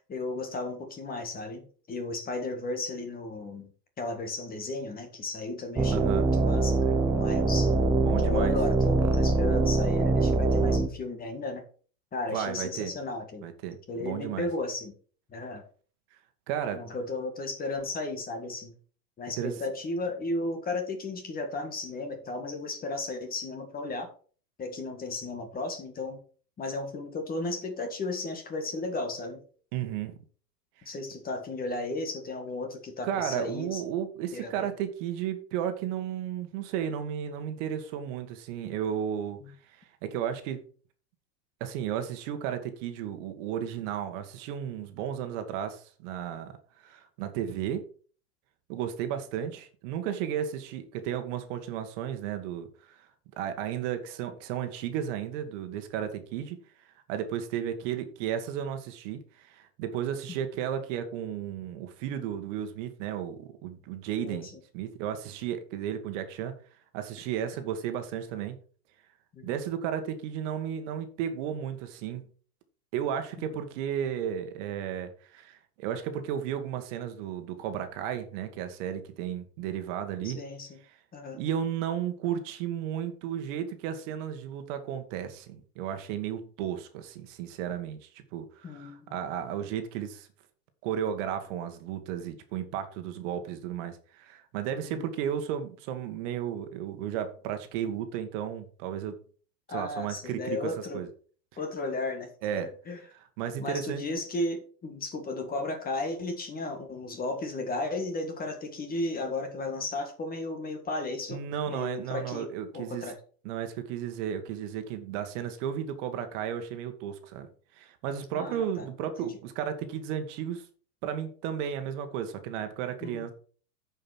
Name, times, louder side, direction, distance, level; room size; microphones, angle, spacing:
voice 1, 0.0-3.7 4.0-7.7 8.2-11.6 12.1-13.4 13.9-14.9 15.3-15.6 16.7-18.7 19.2-24.1 24.6-26.2 26.6-29.4 30.8-33.8 34.3-34.7 64.2-64.5 69.3-69.5 80.2-80.8 81.1-81.4 88.6-89.2 94.9-95.1 99.7-101.0 101.6-102.3 102.6-103.0 103.6-111.4 111.7-113.1 118.3-118.8 119.2-119.3 123.0-123.3, left 2 dB, 20° left, 1.8 m, -34 dB
sound 1, 5.8-10.9, right 3 dB, 5° right, 0.4 m, -24 dB
voice 2, 5.9-6.2 8.0-8.5 12.3-12.9 13.4-14.5 16.5-16.9 19.4-19.6 29.7-30.1 30.8-30.9 33.0-39.4 39.7-40.6 41.6-46.5 46.8-47.8 48.7-53.1 53.4-64.5 64.7-66.5 66.9-68.6 69.4-72.2 72.9-80.4 81.3-90.3 90.8-99.1 99.7-101.1 102.4-102.7 103.4-104.0 111.3-113.1 113.4-117.5 117.8-120.7 121.0-123.3, right 9 dB, 50° right, 1.7 m, -34 dB
9.1 x 5.6 x 5.9 m
supercardioid pair, 140°, 48 cm